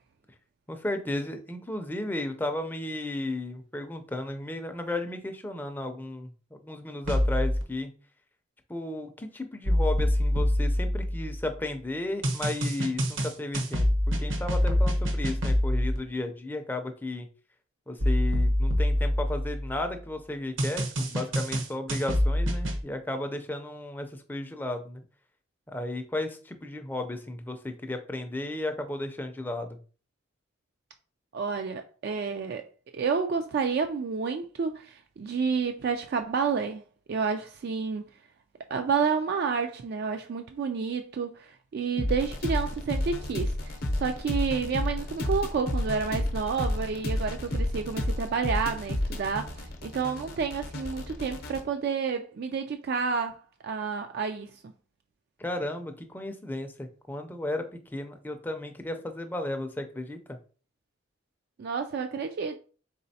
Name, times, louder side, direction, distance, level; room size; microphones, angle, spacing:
voice 1, 0.7-6.3 6.6-7.9 8.7-17.3 17.9-25.0 25.7-29.8 55.4-60.4, left 1 dB, 10° left, 0.4 m, -34 dB
sound 1, 7.1-7.6 9.7-11.5 12.2-16.0 18.0-19.9 20.6-22.8, equal, 75° right, 0.9 m, -26 dB
voice 2, 31.3-32.7 32.9-36.8 37.1-38.0 38.7-53.4 53.6-54.5 61.6-62.6, right 5 dB, 55° right, 0.3 m, -30 dB
sound 2, 42.0-51.6, left 1 dB, 50° left, 0.7 m, -31 dB
4.1 x 3.9 x 2.7 m
head